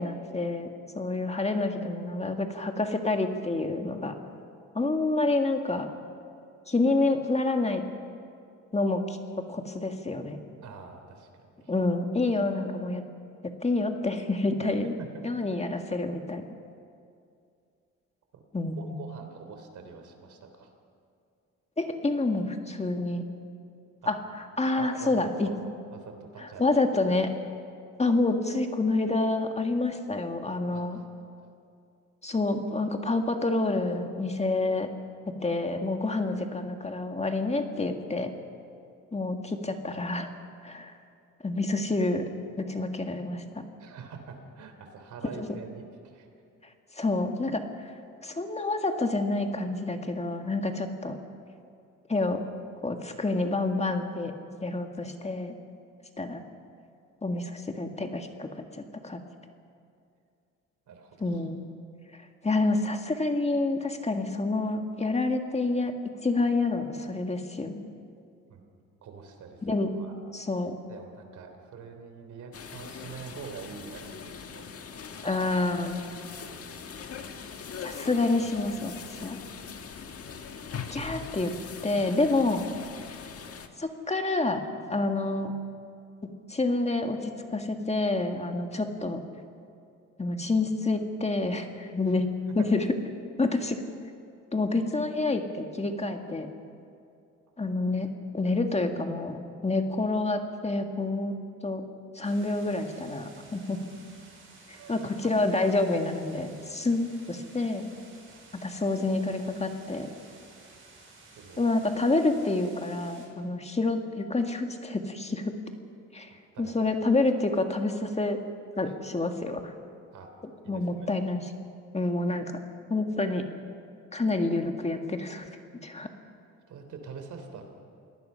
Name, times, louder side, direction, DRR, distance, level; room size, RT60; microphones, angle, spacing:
voice 1, 0.0-4.1 4.8-5.9 6.7-7.8 8.7-10.4 11.7-13.0 13.6-14.9 15.2-16.4 18.5-18.9 21.8-23.3 24.1-24.2 24.6-25.5 26.4-27.3 28.0-31.0 32.2-34.9 35.3-38.3 39.1-40.3 40.6-40.9 41.4-42.2 42.6-43.6 45.4-45.6 47.0-47.9 48.2-51.2 52.1-52.4 52.8-54.3 54.6-55.5 56.2-56.4 57.2-59.2 61.2-61.6 62.4-65.9 66.2-67.9 69.6-69.9 70.3-70.8 75.2-76.0 77.8-79.4 80.9-81.6 81.8-82.6 83.8-84.6 84.9-85.5 86.2-89.2 90.2-92.3 92.6-92.8 93.4-93.8 94.5-96.5 97.6-101.4 101.6-101.8 102.2-103.8 104.7-107.9 108.5-110.1 111.6-115.6 116.1-116.3 116.6-118.4 118.8-119.7 120.7-121.5 121.9-122.6 122.9-123.5 124.1-125.5 125.8-126.1, left 2 dB, 20° left, 5 dB, 1.8 m, -28 dB
voice 2, 10.6-11.7 14.8-15.1 18.3-18.4 18.8-20.7 24.0-24.1 24.7-25.5 25.9-26.6 30.7-30.9 31.2-31.3 43.8-46.3 60.9-61.5 68.5-68.6 69.0-69.6 70.0-70.2 70.9-74.6 75.2-75.4 80.8-81.2 92.6-92.7 104.7-105.1 111.4-111.6 116.3-116.8 118.8-118.9 120.1-120.3 120.6-121.1 126.7-127.6, right 5 dB, 75° right, 5 dB, 3.3 m, -45 dB
sound 1, 72.5-83.7, left 6 dB, 50° left, 1.6 m, -41 dB
sound 2, 102.2-113.3, right 3 dB, 45° right, 6.5 m, -53 dB
27.5 x 19.0 x 5.7 m, 2.4 s
cardioid pair, 90°, 30 cm